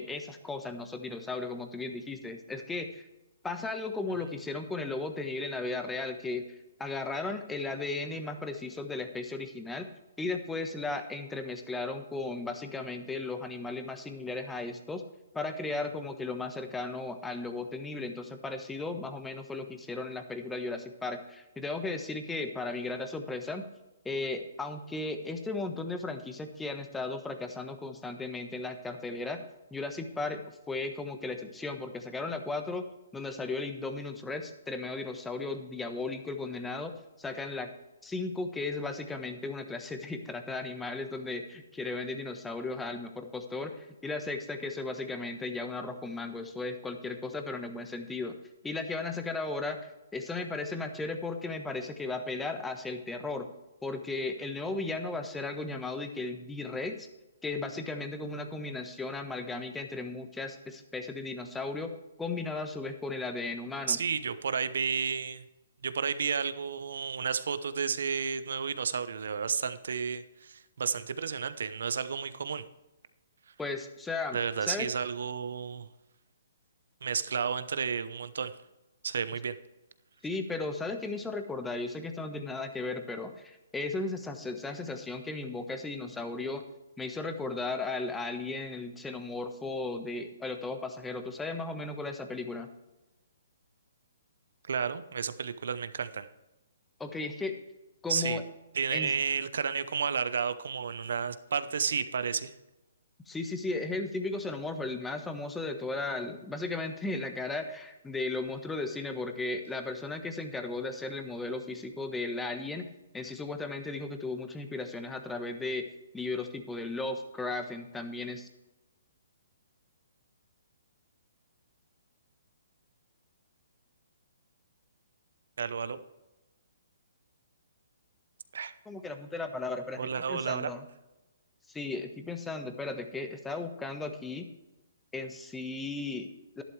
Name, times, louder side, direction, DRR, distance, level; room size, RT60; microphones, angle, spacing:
voice 1, 0.0-3.1 3.4-9.9 10.2-15.0 15.3-23.7 24.0-29.4 29.7-32.8 33.1-37.7 38.0-48.4 48.6-53.5 53.8-57.1 57.4-64.0 73.6-74.9 80.2-86.6 87.0-92.7 97.0-97.6 98.0-98.4 98.9-99.1 103.3-115.9 116.1-118.5 128.9-130.0 130.3-130.8 131.7-134.5 135.1-136.6, left 3 dB, 10° left, 6 dB, 1.2 m, -36 dB
voice 2, 63.9-65.4 65.8-72.7 74.3-75.9 77.0-78.5 79.0-79.6 94.7-96.3 98.1-98.4 98.7-102.5 125.6-126.0 128.5-128.7 130.0-130.7, right 6 dB, 70° right, 13 dB, 0.9 m, -32 dB
12.0 x 11.5 x 3.3 m, 0.98 s
hypercardioid pair, 135°, 0 cm